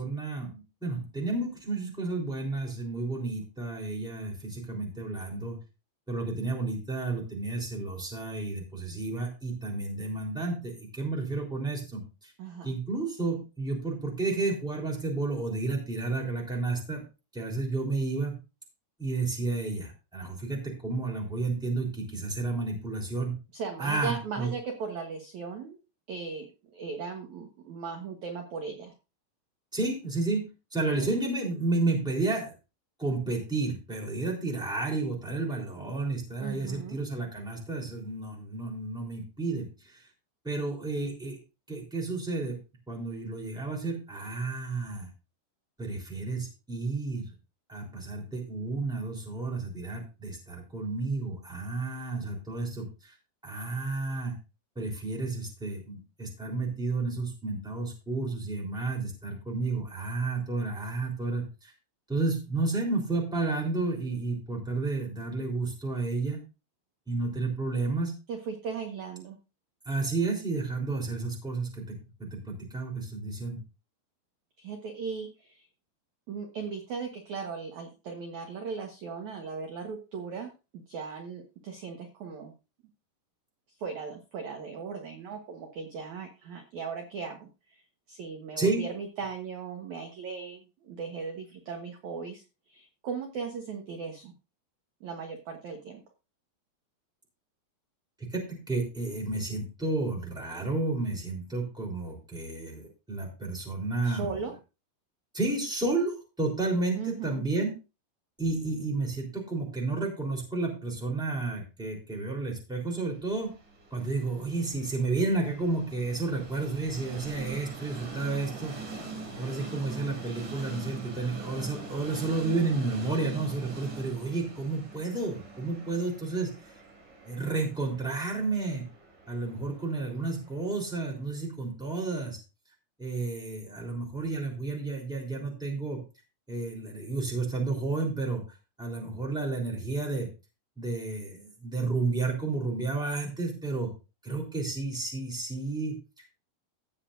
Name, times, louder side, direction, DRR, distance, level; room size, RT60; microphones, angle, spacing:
voice 1, 0.0-5.6 6.1-12.3 12.6-17.0 17.3-18.4 19.0-23.3 23.8-24.5 29.7-30.4 30.7-32.5 33.0-40.0 40.4-41.4 41.7-42.6 42.9-45.1 45.8-47.3 47.7-53.1 53.4-54.3 54.7-61.7 62.1-66.4 67.1-68.1 69.8-73.6 88.6-88.8 98.3-104.4 105.3-107.7 108.4-113.5 113.9-119.0 119.4-126.7 127.2-128.8 129.3-132.4 133.0-136.0 136.5-138.4 138.8-140.3 140.8-143.9 144.2-146.0, right 3 dB, ahead, -1 dB, 2.7 m, -31 dB
voice 2, 12.4-12.7 23.5-25.8 26.1-28.9 30.8-31.1 36.4-37.0 68.3-69.4 74.6-75.7 76.3-82.5 83.8-87.8 88.1-94.3 95.0-96.0 104.0-104.5 107.0-107.5, right 5 dB, 65° right, 3 dB, 1.9 m, -38 dB
Train, 113.2-131.2, right 3 dB, 50° right, 4.1 m, -44 dB
15.5 x 8.4 x 2.6 m, 0.30 s
omnidirectional pair, 5.2 m